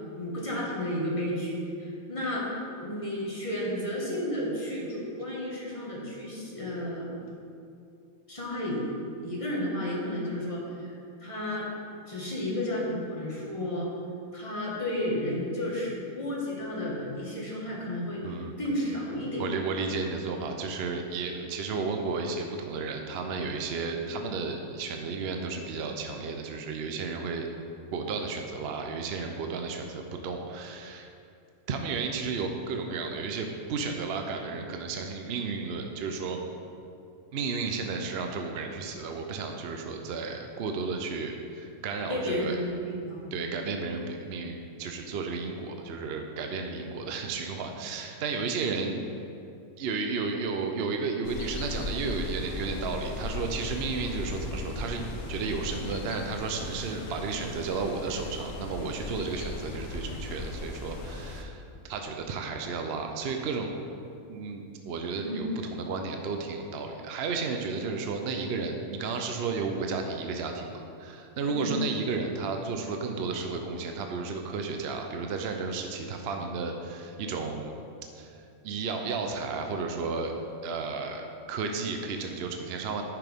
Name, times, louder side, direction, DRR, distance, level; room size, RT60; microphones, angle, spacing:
voice 1, 0.1-2.5 2.8-7.0 8.3-8.9 9.2-10.9 11.2-11.7 12.1-13.9 14.3-19.4 42.1-43.3 65.2-65.5 71.5-71.8, left 1 dB, 25° left, -5 dB, 1.6 m, -32 dB
voice 2, 19.4-27.5 27.9-31.1 31.7-36.4 37.3-42.6 43.3-49.0 49.8-55.0 55.3-61.6 61.9-63.7 64.3-77.7 78.1-78.3 78.6-80.3 80.6-83.0, right 4 dB, 60° right, 4 dB, 0.7 m, -33 dB
sound 1, 51.2-61.4, left 3 dB, 65° left, 1.2 m, -37 dB
10.5 x 5.9 x 3.5 m, 2.6 s
omnidirectional pair, 1.5 m